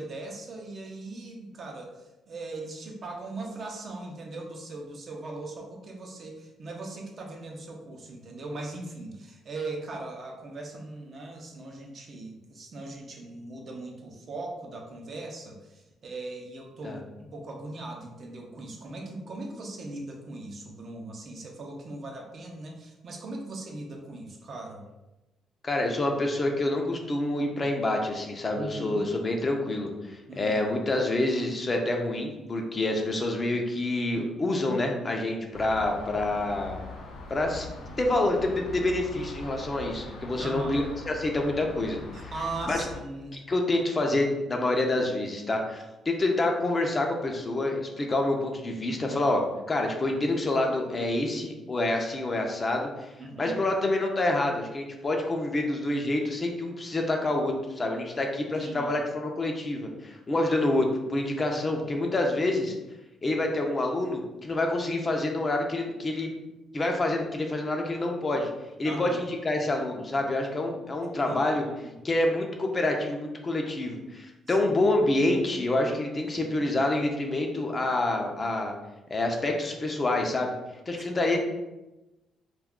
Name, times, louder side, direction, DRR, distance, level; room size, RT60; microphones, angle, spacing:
voice 1, 0.0-17.0 17.3-24.9 28.5-29.1 30.3-30.6 40.3-40.9 42.1-43.4 53.2-53.6 58.5-58.9 68.8-69.2 71.2-71.9 74.5-74.6 74.9-75.0, right 2 dB, 50° right, 1 dB, 0.5 m, -39 dB
voice 2, 25.6-36.8 37.3-37.7 38.0-42.3 42.7-42.8 43.5-49.4 49.7-53.1 53.4-62.7 63.2-66.3 66.7-68.5 68.8-71.6 72.0-78.7 79.1-80.5 80.9-81.4, left 2 dB, 30° left, 2 dB, 0.5 m, -27 dB
sound 1, 35.5-43.0, left 2 dB, 85° left, 0.5 m, -42 dB
2.3 x 2.3 x 3.6 m, 1.0 s
cardioid pair, 90°, 0 cm